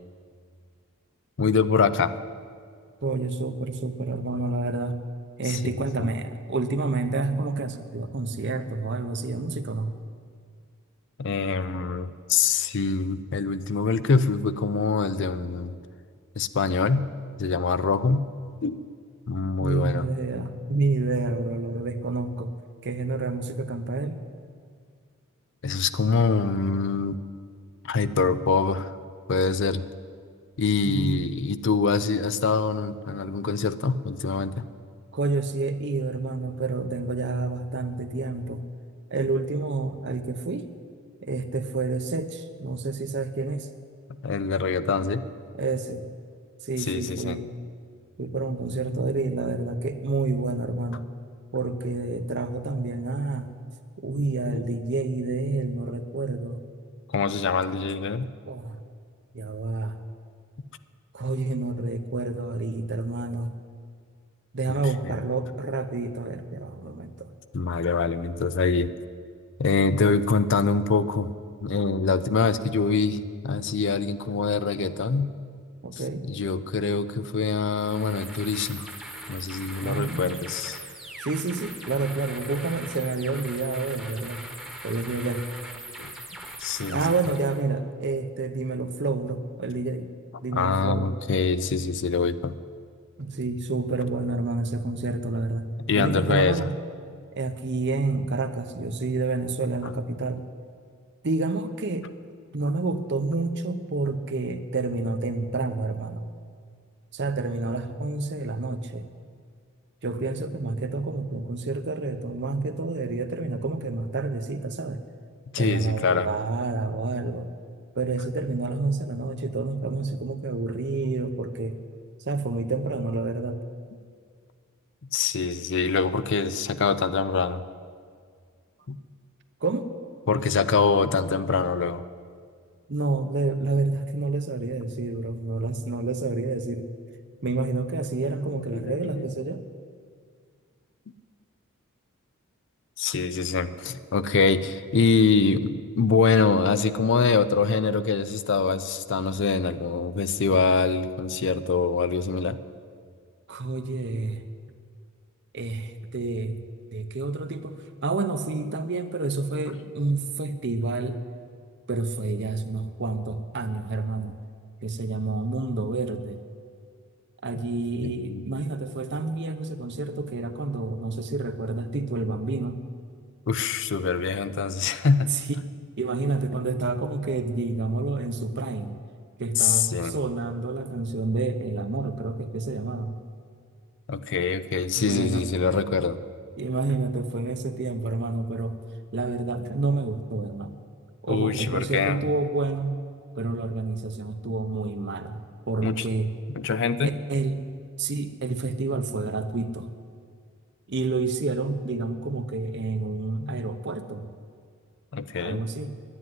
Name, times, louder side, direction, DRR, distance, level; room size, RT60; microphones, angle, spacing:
voice 1, 1.4-2.1 5.4-5.6 6.0-6.1 11.2-15.7 16.4-17.1 17.4-18.3 18.6-18.8 19.3-20.1 25.6-27.2 27.9-28.9 29.3-29.8 30.6-34.5 44.1-45.2 46.9-47.4 54.4-54.7 57.1-58.3 64.7-64.8 65.0-65.2 67.5-68.9 69.6-71.3 71.6-75.3 76.3-78.9 79.3-80.8 86.0-86.1 86.6-87.1 90.5-92.5 95.9-96.6 115.5-116.3 125.0-127.6 128.9-129.0 130.3-132.0 138.6-139.3 143.0-152.6 168.0-168.4 173.5-175.3 179.6-180.1 184.1-186.2 191.3-192.2 195.8-196.0 196.6-197.2 203.4-203.6 205.1-205.6, left 5 dB, 55° left, 14 dB, 0.5 m, -24 dB
voice 2, 3.0-5.0 5.4-9.9 19.6-22.5 22.8-24.2 30.8-31.3 35.1-38.6 39.1-40.7 41.2-43.7 45.5-46.1 46.6-47.5 48.2-51.0 51.5-53.5 54.0-56.6 58.4-58.8 59.3-60.0 61.1-63.5 64.5-67.3 75.8-76.3 79.8-80.4 81.2-84.4 84.8-85.4 86.9-90.1 90.4-91.1 93.2-95.7 96.0-96.7 97.3-100.5 101.2-102.1 102.5-106.3 107.1-109.0 110.0-115.0 115.6-117.5 117.9-121.8 122.2-123.6 129.6-129.9 132.9-136.9 137.4-139.6 153.5-154.4 155.5-156.6 156.9-161.2 161.9-164.4 164.8-166.4 167.4-172.8 176.0-178.9 179.4-183.2 185.0-185.4 186.6-188.8 189.1-190.8 191.2-193.0 193.4-196.3 197.3-197.6 198.0-199.9 200.9-204.3 205.4-206.0, right 3 dB, 50° right, 9 dB, 0.8 m, -29 dB
sound 1, 77.7-87.6, right 1 dB, ahead, 1.2 m, -41 dB
11.0 x 9.7 x 9.5 m, 2.1 s
head